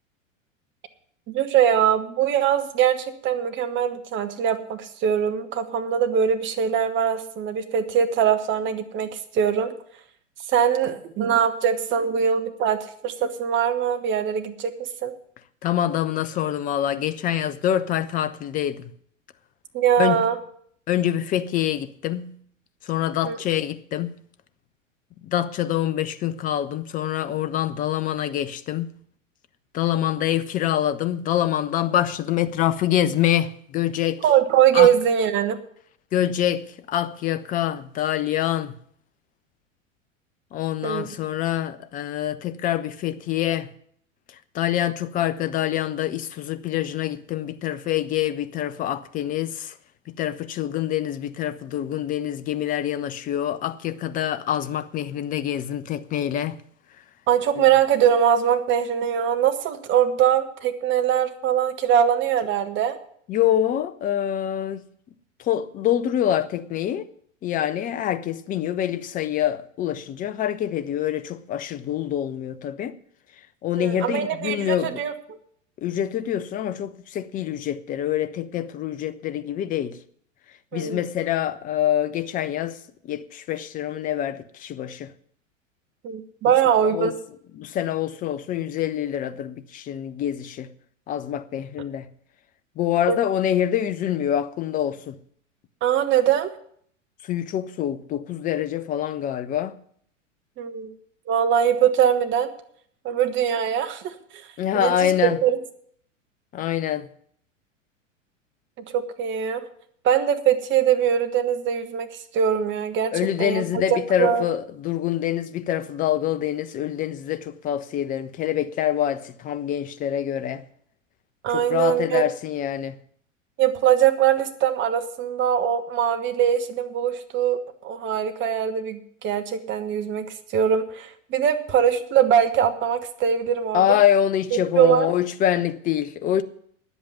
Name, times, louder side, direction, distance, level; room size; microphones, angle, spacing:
voice 1, 1.3-9.7 10.5-14.7 15.0-15.1 19.7-20.4 23.2-23.4 34.2-35.6 40.8-41.1 57.3-63.0 73.8-75.1 80.7-81.0 86.0-87.1 93.1-93.2 95.8-96.5 100.6-100.9 101.3-102.5 103.0-104.2 104.7-105.1 105.4-105.6 108.9-109.6 110.0-112.1 112.3-113.6 113.9-114.4 121.4-122.2 123.6-127.6 127.8-130.3 130.5-133.8 134.8-135.1, right 9 dB, 30° right, 1.3 m, -22 dB
voice 2, 15.6-18.9 20.0-20.2 20.9-22.3 22.8-24.1 25.2-28.9 29.7-34.2 34.7-34.9 36.1-38.7 40.5-43.7 44.5-49.7 50.1-56.6 57.6-57.7 63.3-64.8 65.4-67.1 67.4-72.9 73.6-75.0 75.8-80.0 80.7-82.8 83.0-85.1 86.8-87.2 87.6-90.7 91.1-92.1 92.8-95.2 97.2-99.7 104.6-105.4 106.5-107.1 113.1-120.6 121.5-122.9 133.7-136.4, left 11 dB, 20° left, 0.6 m, -25 dB
10.0 x 8.1 x 9.1 m
figure-of-eight pair, 95°, 38 cm